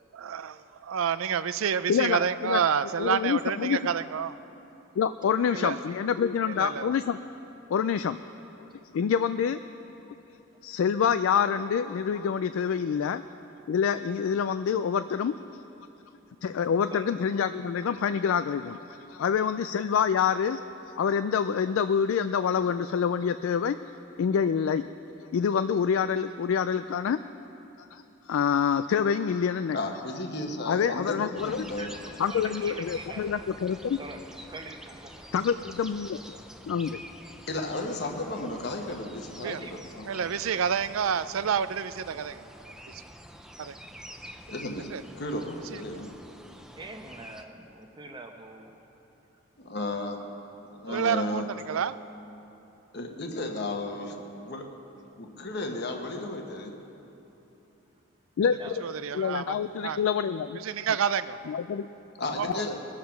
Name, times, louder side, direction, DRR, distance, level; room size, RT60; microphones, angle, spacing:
voice 1, 0.2-4.3 5.5-5.8 6.5-7.0 39.4-39.6 40.1-42.5 42.9-43.0 43.6-43.8 44.9-45.0 45.7-46.1 50.9-52.0 58.8-60.0 60.8-61.4 62.4-62.7, right 7 dB, 80° right, 14 dB, 0.4 m, -29 dB
voice 2, 1.9-2.6 3.0-3.8 5.0-7.2 7.7-8.2 8.9-9.6 10.6-13.2 13.7-15.3 16.4-20.6 21.0-23.8 24.2-24.8 25.2-27.2 27.8-29.8 30.7-31.7 32.2-34.0 35.3-36.4 36.7-37.0 58.4-58.7 59.1-60.4 61.5-61.9 62.4-62.5, left 7 dB, 75° left, 11 dB, 0.3 m, -26 dB
voice 3, 29.7-31.9 37.5-39.6 40.0-40.2 44.5-46.1 49.6-50.2 50.6-51.5 52.9-54.1 54.4-54.7 55.2-56.7 62.2-62.8, left 2 dB, 50° left, 3 dB, 1.1 m, -34 dB
sound 1, 31.3-47.4, equal, 5° right, 0.4 m, -47 dB
voice 4, 31.8-33.5 34.0-35.1 39.4-39.7 46.7-48.8 50.9-51.1 58.6-58.8 59.2-59.3, right 2 dB, 20° right, 4 dB, 0.9 m, -44 dB
21.0 x 7.4 x 5.8 m, 3.0 s
head